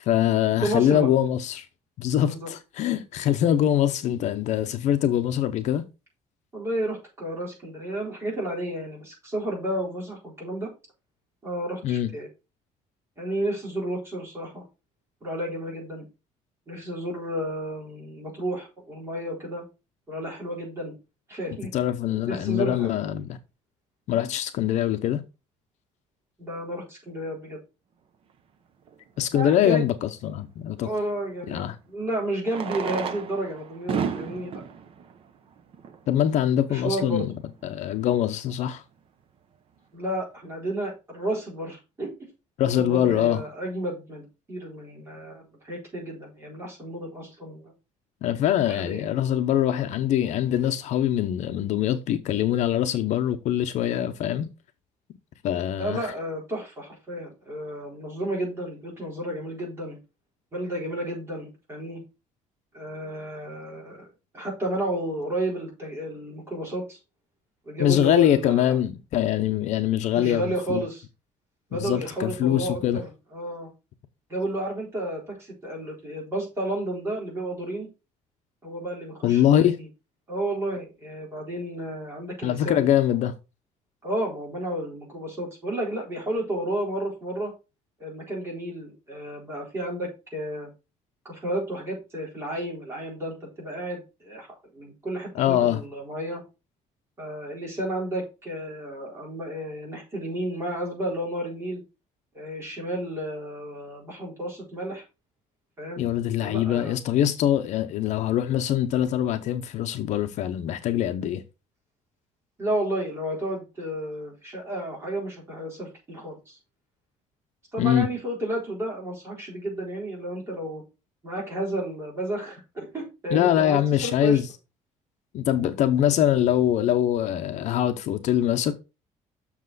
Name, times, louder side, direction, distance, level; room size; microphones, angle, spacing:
voice 1, 0.0-1.7 2.0-5.8 11.8-12.1 21.7-23.4 24.1-25.2 29.2-30.9 31.5-31.8 36.1-37.3 37.6-38.8 42.6-43.4 48.2-54.5 55.4-56.1 67.8-70.4 70.7-70.8 71.7-73.0 79.2-79.8 82.4-83.3 95.3-95.8 106.0-111.4 117.8-118.1 123.3-124.5 125.3-128.7, left 11 dB, 60° left, 0.8 m, -23 dB
voice 2, 0.6-1.1 2.3-2.5 6.5-10.7 11.4-12.3 13.2-14.6 15.2-16.1 16.7-19.6 20.1-21.0 21.3-21.7 22.3-22.9 26.4-27.6 29.3-29.8 30.8-34.6 36.7-37.3 39.9-42.1 42.8-47.7 48.7-49.0 55.8-60.0 60.5-62.0 62.7-64.1 64.3-67.0 67.7-68.8 70.1-71.1 71.7-73.7 74.3-77.9 78.6-79.7 80.3-82.9 84.0-87.5 88.0-90.7 91.2-94.5 94.7-96.4 97.2-101.8 102.3-105.0 105.8-106.1 106.4-106.9 112.6-116.6 117.7-120.8 121.2-124.4, right 1 dB, 20° right, 3.9 m, -32 dB
Fireworks, 28.9-29.0 31.2-31.3 32.4-36.1 36.9-37.0 37.2-37.3 37.5-37.6 38.1-38.4, right 6 dB, 40° right, 0.9 m, -33 dB
7.3 x 6.6 x 4.0 m
cardioid pair, 180°, 14 cm